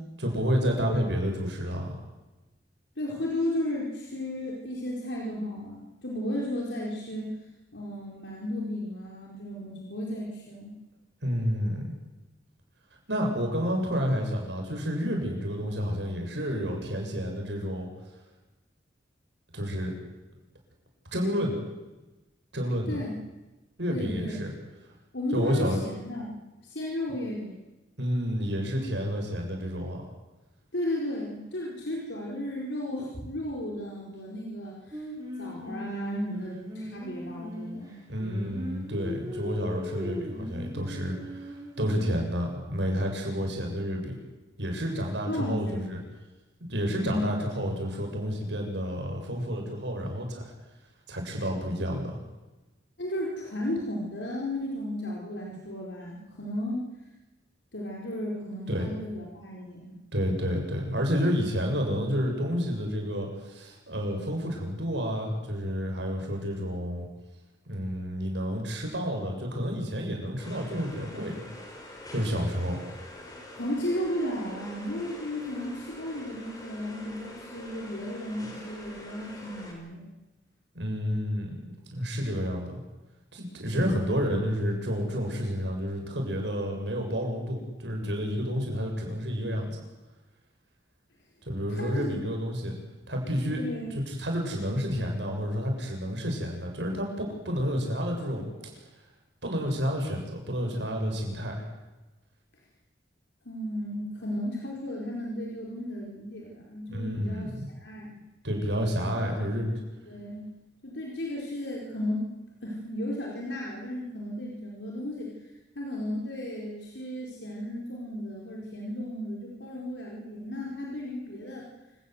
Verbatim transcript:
就不会再搭配别的主食了。对，喝粥就是吃一些菜就好了，就不会说再吃嗯馒头饼啊这种东西，不会再吃了。嗯，那我刚刚突然还想到，就是月饼这个东西好像也是有甜咸的这种，就是争论争论的。对月饼对对对，也是，我们就我小，这边是咸的，鲜肉月饼。嗯，也是甜和咸的这种啊。对对对，就是其实主要就是肉肉的和那个枣儿啊什么的差别吧，我觉得。嗯，对，就我小时候吃的月饼好像也都是都是甜的，没太吃过咸的月饼。也是长大之后，就哦，是也是长大之后，就是说东西变得丰富了之后，然后才才吃到不一样的。但就是传统的那种角度来说吧，可能对吧，就是可能差对，异会比较大一点。对对对，而且就是以前可能就是东西的这个呃丰富程度啊，就是还有说这种嗯你能吃到的，就可能以前也能吃到，就会比较贵，就是小时候。可能接受不了吧。你说你可能吃外面的东西，然后你再吃别的东西，其实我觉得还挺难的。嗯，是这个样子。这其实很多人就是这种这种事情上，就是特别的没有包容度，就是觉得一个东西它就只能是一个样子。就比如说月饼这他们个东西，它必须就对只它就只能是甜的，或者说它只能是咸的，就是它不不能有其他的这种，不能有其他的选择，不能有其他的形态。嗯，可能超出了他们对这个东西的理解吧，就是比较嗯，狭隘。对，比较狭隘，就是对，就对这个世界可能由小见大了，但是可能对整个东西，他可能对吃咸粽子或者甜粽子就包容不了一点，那他对于别的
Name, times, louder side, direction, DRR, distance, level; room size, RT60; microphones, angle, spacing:
voice 1, 0.2-2.0 11.2-11.9 13.1-17.9 19.5-19.9 21.1-21.6 22.5-23.0 23.8-24.5 25.3-25.8 28.0-30.0 38.1-44.2 44.6-46.0 46.6-50.5 51.1-52.2 58.7-58.9 60.1-67.1 67.7-71.4 72.1-72.8 80.7-82.8 83.3-89.8 91.5-92.8 93.1-93.6 93.9-98.5 99.4-101.7 106.9-107.7 108.4-109.8, equal, 75° right, 2 dB, 7.5 m, -30 dB
voice 2, 3.0-7.4 7.7-10.7 22.9-23.1 23.9-24.4 25.1-26.4 26.6-27.6 30.7-35.0 35.4-38.0 45.3-46.0 46.9-47.3 53.0-56.9 57.7-60.0 73.5-80.1 83.7-84.1 91.7-92.2 93.6-93.9 103.4-108.2 109.2-109.5 110.1-110.5 110.8-112.3 112.6-115.5 115.7-121.7, left 1 dB, 85° left, -2 dB, 4.8 m, -34 dB
Singing, 34.9-42.2, left 1 dB, 20° right, 6.6 m, -39 dB
sound 1, 70.4-79.7, left 1 dB, 20° left, 5.7 m, -45 dB
28.0 x 18.5 x 8.2 m, 1.1 s
head